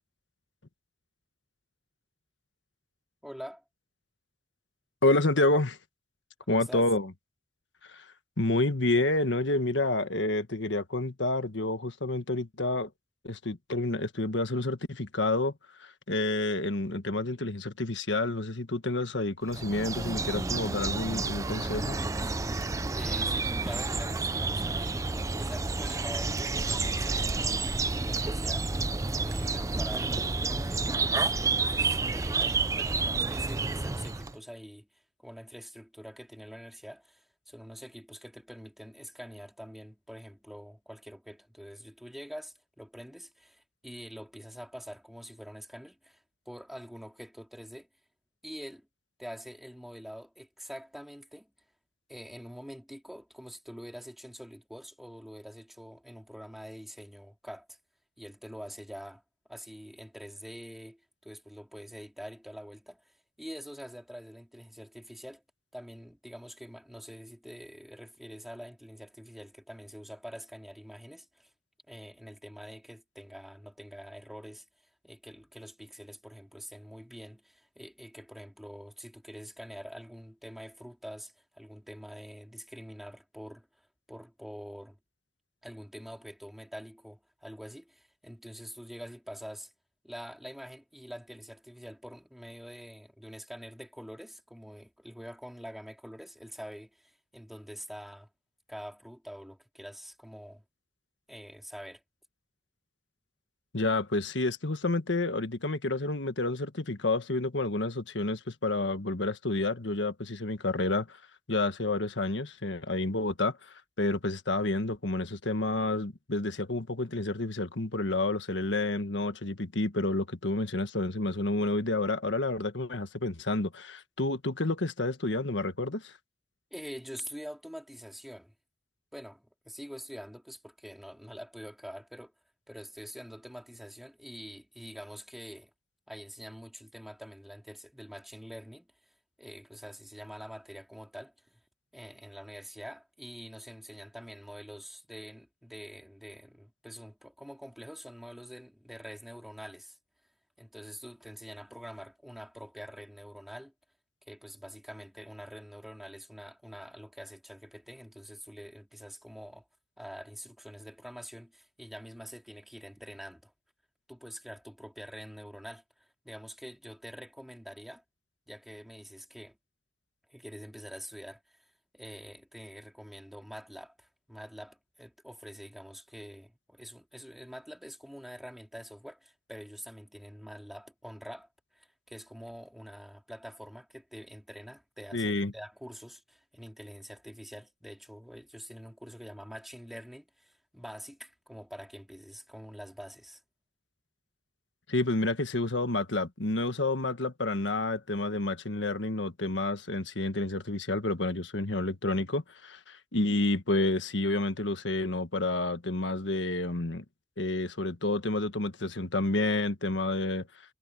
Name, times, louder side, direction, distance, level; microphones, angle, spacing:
voice 1, 3.2-3.6 6.4-6.9 22.9-28.9 29.2-47.9 48.4-48.9 49.2-51.5 52.1-57.8 58.2-59.2 59.5-65.4 65.7-71.5 71.9-74.6 75.0-85.0 85.6-89.7 90.0-98.3 98.7-100.6 101.3-102.0 126.7-128.5 129.1-132.3 132.7-135.7 136.1-138.9 139.4-141.6 141.9-150.0 150.6-153.7 154.3-159.7 160.0-163.5 164.1-168.0 168.5-169.6 170.3-171.7 171.9-193.4, equal, ahead, 3.5 m, -46 dB
voice 2, 5.0-5.8 6.5-7.1 7.8-8.0 8.4-12.9 13.2-15.5 15.8-22.0 103.7-111.2 111.5-126.1 185.1-185.5 194.9-207.0 207.4-210.5, left 2 dB, 90° left, 1.5 m, -29 dB
sound 1, 19.5-34.3, right 3 dB, 20° right, 0.5 m, -30 dB
head